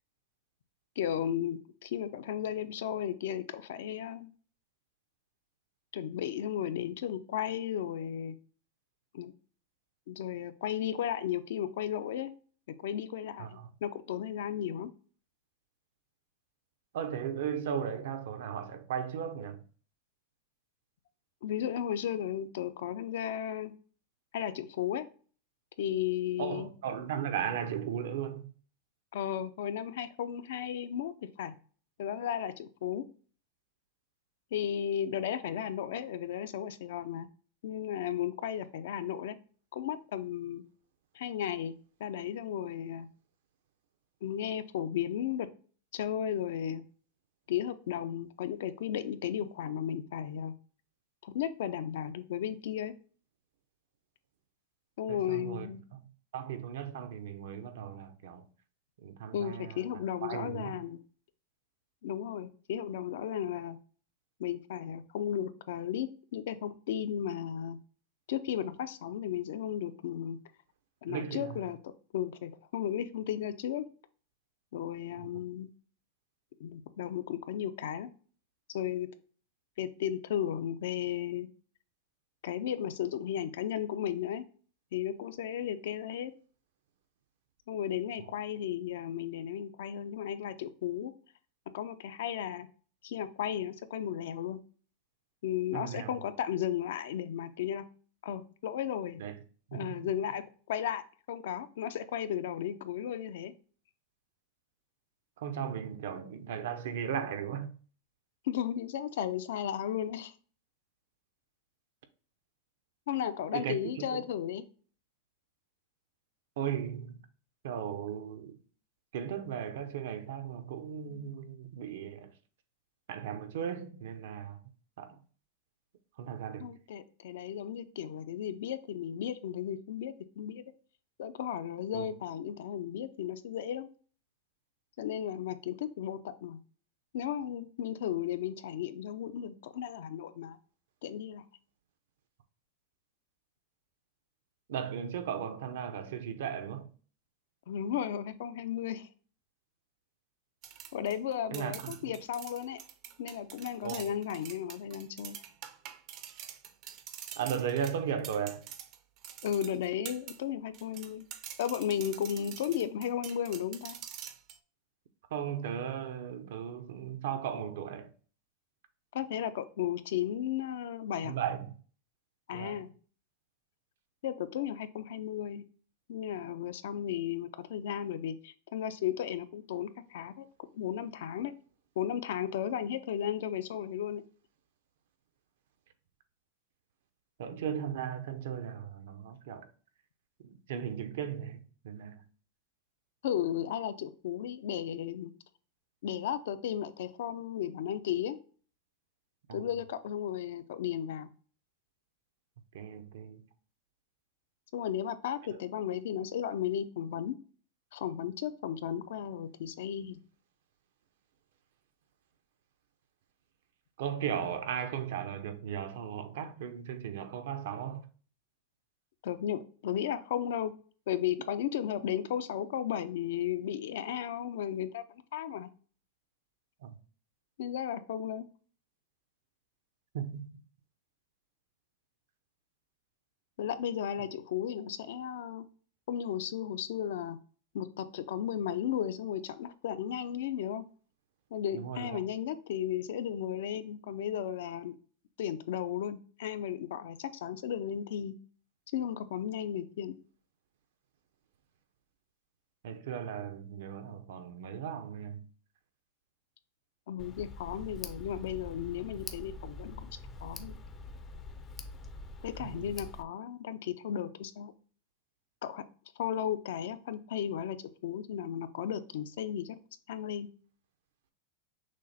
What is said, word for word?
Kiểu khi mà cậu tham gia game show này kia thì cậu phải ờ, chuẩn bị xong rồi đến trường quay rồi rồi quay đi quay lại, nhiều khi mà quay lỗi ấy phải quay đi quay lại, Ờ. nó cũng tốn thời gian nhiều lắm. Ơ thế game show đấy đa số là họ sẽ quay trước nhỉ? Ví dụ như hồi xưa tớ, tớ có tham gia Ai Là Triệu Phú ấy thì Ồ, cậu tham gia cả An là triệu phú nữa luôn. ờ, hồi năm hai không hai mốt thì phải, tớ tham gia Ai Là Triệu Phú thì đợt đấy là phải ra Hà Nội ấy, bởi vì tớ đang sống ở Sài Gòn mà, nhưng mà muốn quay là phải ra Hà Nội đấy, cũng mất tầm hai ngày ra đấy, xong rồi à, nghe phổ biến luật chơi rồi ký hợp đồng, có những cái quy định, những cái điều khoản mà mình phải à, thống nhất và đảm bảo được với bên kia ấy, xong Thế xong rồi rồi sau khi thống nhất xong thì mình mới bắt đầu là kiểu tham ừ, phải gia ký hợp là đồng quay rõ đúng không? ràng. Đúng rồi, ký hợp đồng rõ ràng là mình phải không được uh, leak những cái thông tin mà trước khi mà nó phát sóng thì mình sẽ không được ừ, nói Nick trước ra. là tội ừ, phải không được leak thông tin ra trước, rồi um, hợp đồng nó cũng có nhiều cái lắm, rồi về tiền thưởng, về cái việc mà sử dụng hình ảnh cá nhân của mình nữa ấy, thì nó cũng sẽ liệt kê ra hết, xong rồi đến ngày quay thì à, mình để đấy mình quay thôi. Nhưng mà anh là triệu phú nó có một cái hay là khi mà quay thì nó sẽ quay một lèo luôn. Ừ, nó Một sẽ không lèo có tạm dừng lại để mà kiểu như là ờ lỗi rồi, đấy. ờ, dừng lại quay lại, không có, nó sẽ quay từ đầu đến cuối luôn như thế. Không cho mình kiểu thời gian suy nghĩ lại đúng không? Rồi thì sẽ chả bị sai là luôn đấy. Hôm nào cậu Những đăng cái ký chơi thử đi. ôi kiểu kiến thức về các chuyên ngành khác mà cũng bị hạn hẹp một chút ấy nên là sợ không tham gia được. Không, thế, thế đấy giống như kiểu là cái gì biết thì mình biết, còn cái gì không biết thì không biết đấy. Lỡ câu hỏi nó Ồ, rơi vào những cái mình biết thì nó sẽ dễ lắm, cho nên là mà kiến thức thì vô tận mà. Nếu mà mình thử để mình trải nghiệm cho vui cũng được, cậu đang ở Hà Nội mà, tiện đi lại. đợt trước cậu còn tham gia cả siêu trí tuệ đúng không? Ừ, đúng rồi, hồi hai không hai không, hồi đấy vừa Thế là mới tốt nghiệp xong luôn ấy, nên là cũng đang có ồ, thời gian rảnh nhưng mà có thời gian chơi. à, đợt đấy là tốt nghiệp rồi à? Ừ, đợt đấy tốt nghiệp hai không hai không. Ơ, bọn mình cùng tốt nghiệp hai không hai không mà đúng không ta? Không, tớ tớ sau cậu một tuổi. Có thế là cậu chín bảy à? Chín bảy. À, Vâng. thế là tớ tốt nghiệp hai không hai không, nhưng mà vừa xong thì mới có thời gian, bởi vì tham gia trí tuệ nó cũng tốn khá khá đấy, cũng bốn năm tháng đấy. Bốn năm tháng tớ dành hết thời gian cho cái show đấy luôn đấy. Tớ cũng chưa tham gia sân chơi nào nó kiểu truyền hình trực tiếp này nên là Thử Ai Là Triệu Phú đi, để để lát tớ tìm lại cái form để mà đăng ký ấy, tớ đưa cho à, cậu xong rồi cậu điền vào. ok ok. Xong rồi nếu mà pass được cái vòng đấy thì nó sẽ gọi mình đi phỏng vấn, phỏng vấn trước phỏng vấn qua rồi thì sẽ ghi. Có kiểu ai không trả lời được nhiều xong rồi họ cắt chương chương trình nó không phát sóng không? Tớ, nhủ, tớ nghĩ là không đâu, bởi vì có những trường hợp đến câu sáu câu bảy bị ao mà người ta vẫn phát mà, Ờ. nên chắc là không đâu. Với lại bây giờ Ai Là Triệu Phú thì nó sẽ ờ, không như hồi xưa. Hồi xưa là một tập sẽ có mười mấy người xong rồi chọn đáp án nhanh ấy, nhớ không? Nên để Đúng rồi đúng ai mà rồi. nhanh nhất thì, thì sẽ được mời lên, còn bây giờ là tuyển từ đầu luôn, ai mà được gọi là chắc chắn sẽ được lên thi, chứ không có bấm nhanh này kia. Ngày xưa là nhớ là còn mấy vòng này. Ừ, kia khó hơn bây giờ, nhưng mà bây giờ nếu mà như thế thì phỏng vấn cũng sẽ khó hơn. Với cả như là có đăng ký theo đợt hay sao, cậu hãy follow cái fanpage của Ai Là Triệu Phú, cho nào mà nó có đợt tuyển sinh thì chắc nó sẽ tăng lên.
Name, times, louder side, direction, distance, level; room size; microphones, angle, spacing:
voice 1, 1.0-4.3 5.9-8.4 9.1-9.3 10.1-12.3 12.8-14.9 21.4-23.7 24.3-25.1 25.8-26.7 29.1-31.6 32.0-33.0 34.5-37.3 37.6-39.4 39.7-40.6 41.1-43.1 44.2-45.5 45.9-46.8 47.5-50.5 51.2-52.9 55.0-55.8 59.3-61.0 62.0-63.8 64.4-67.8 68.3-70.4 71.0-73.8 74.7-75.7 76.6-78.1 78.7-79.1 79.8-81.5 82.4-84.4 84.9-86.3 87.7-91.1 91.7-92.7 93.0-94.6 95.4-97.9 98.2-99.2 99.7-101.0 101.3-103.5 108.5-110.3 113.1-114.6 126.6-130.6 131.2-133.9 135.0-136.6 137.1-140.6 141.0-141.4 147.7-149.1 150.9-152.8 153.2-155.4 159.4-161.2 161.6-164.0 169.1-171.4 172.5-172.9 174.2-175.6 176.1-180.5 180.7-181.5 182.0-184.2 193.2-195.3 196.0-198.4 199.5-201.3 204.7-207.4 207.9-210.2 219.2-220.7 221.1-225.7 227.6-228.5 233.6-235.6 236.1-237.4 237.7-240.8 241.5-245.0 245.4-248.3 248.9-250.1 257.1-260.1 260.4-260.8 262.4-264.7 265.6-265.9 266.2-269.8 270.1-270.5, left 10 dB, 80° left, 0.5 m, -34 dB
voice 2, 13.4-13.7 16.9-19.6 26.4-28.5 55.1-55.7 55.9-56.0 56.3-58.4 59.0-59.8 60.2-60.8 71.1-71.6 75.2-75.3 88.2-88.3 95.7-96.1 99.2-99.3 99.7-100.0 105.4-107.7 113.5-114.2 116.6-117.2 117.6-118.6 119.1-122.3 123.1-124.6 125.0-125.2 126.2-126.7 131.9-132.1 144.7-146.9 151.5-151.9 153.8-154.1 157.4-158.6 165.3-168.1 171.2-171.8 172.5-172.8 187.4-189.7 190.4-192.2 199.5-199.6 202.7-203.5 214.0-218.1 226.8-227.0 230.1-230.5 241.7-242.2 252.8-255.5 262.6-262.9, right 8 dB, 80° right, 0.6 m, -36 dB
sound 1, 150.6-160.4 160.7-164.6, right 10 dB, 35° right, 0.4 m, -46 dB
Tick, 257.2-263.2, left 3 dB, 20° left, 0.4 m, -44 dB
6.2 x 2.1 x 4.0 m
supercardioid pair, 160°, 0 cm